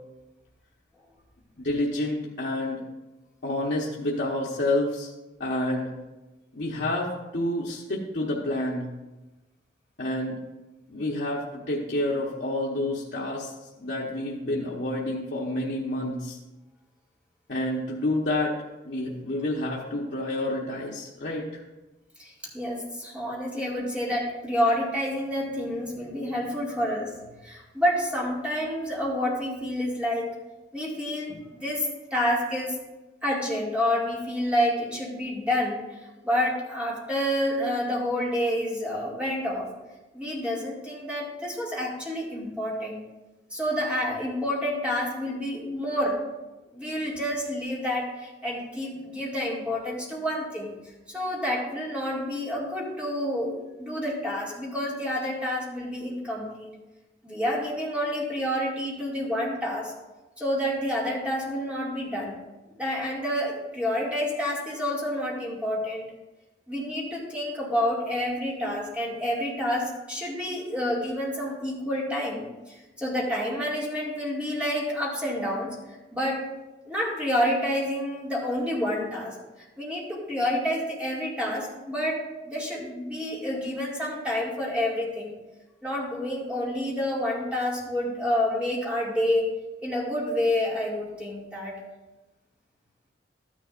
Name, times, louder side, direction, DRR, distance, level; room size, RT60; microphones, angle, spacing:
voice 1, 1.6-2.8 3.4-5.1 5.4-5.9 6.5-8.9 10.0-10.3 10.9-13.5 13.8-16.4 17.5-18.6 18.9-21.6, left 1 dB, 70° left, -4 dB, 1.1 m, -29 dB
voice 2, 22.2-27.2 27.4-30.3 30.7-32.7 33.2-35.8 36.2-39.7 40.1-43.0 43.5-46.2 46.7-50.7 51.1-56.7 57.2-59.9 60.4-62.4 62.8-66.0 66.7-75.7 76.1-76.4 76.9-79.3 79.8-85.3 85.8-89.4 89.8-91.8, equal, 5° right, -5 dB, 2.1 m, -28 dB
12.5 x 9.9 x 2.5 m, 1.1 s
head